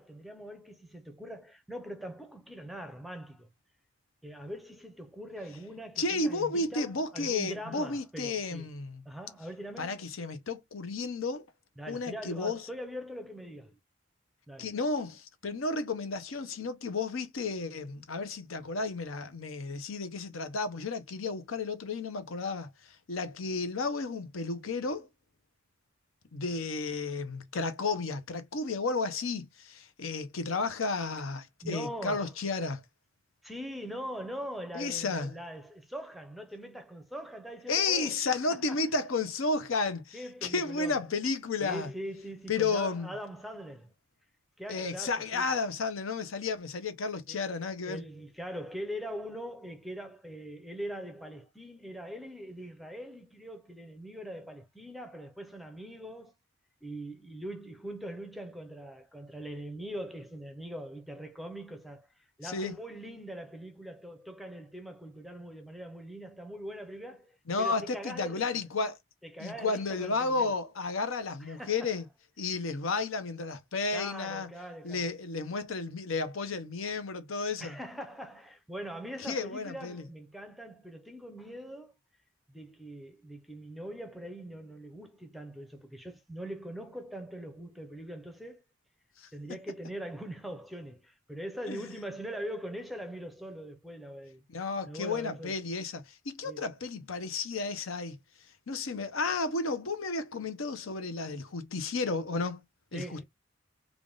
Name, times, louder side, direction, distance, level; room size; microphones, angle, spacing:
voice 1, 0.0-3.5 4.2-8.7 9.1-10.0 11.8-13.8 14.5-14.7 31.6-32.3 33.4-38.2 38.5-38.9 40.1-41.0 41.6-43.9 44.6-45.5 47.3-56.3 56.8-62.1 62.4-68.5 69.2-70.5 71.4-72.0 73.9-75.0 77.6-81.9 82.5-88.6 89.3-94.4 94.8-95.6 96.4-96.7 102.9-103.2, equal, ahead, 0.5 m, -42 dB
voice 2, 6.0-9.0 9.8-11.5 11.9-12.6 14.6-22.7 23.1-25.1 26.3-32.8 34.7-35.3 37.7-41.9 42.5-43.1 44.7-48.0 62.4-62.8 67.5-69.0 69.4-72.1 72.4-74.5 74.8-77.7 79.2-80.0 89.2-89.3 91.7-91.8 94.5-98.2 98.7-102.6 102.9-103.2, left 3 dB, 85° left, 0.8 m, -32 dB
3.4 x 2.4 x 3.8 m
head